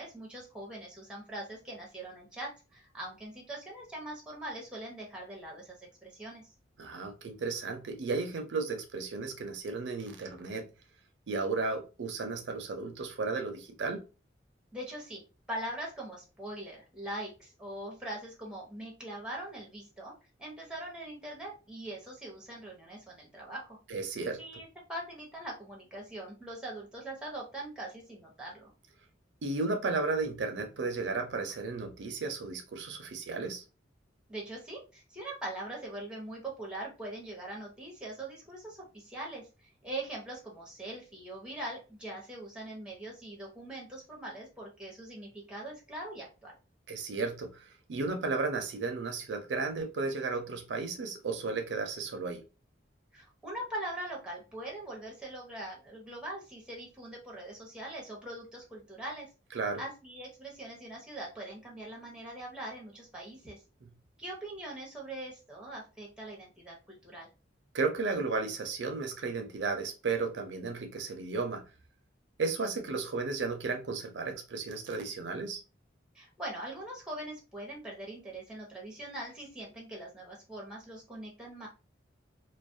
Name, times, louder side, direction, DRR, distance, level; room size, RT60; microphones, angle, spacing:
voice 1, 0.0-6.4 14.7-15.2 15.5-20.1 20.4-23.8 24.4-28.7 34.3-46.5 53.1-59.3 59.8-63.6 64.2-67.3 76.1-81.7, right 1 dB, 5° right, -2 dB, 0.7 m, -42 dB
voice 2, 6.8-10.7 11.3-14.0 23.9-24.4 29.4-33.6 46.9-52.4 59.5-59.8 63.8-63.9 67.7-71.6 72.4-75.6, right 4 dB, 75° right, 5 dB, 0.5 m, -34 dB
2.4 x 2.1 x 2.5 m, 0.31 s
head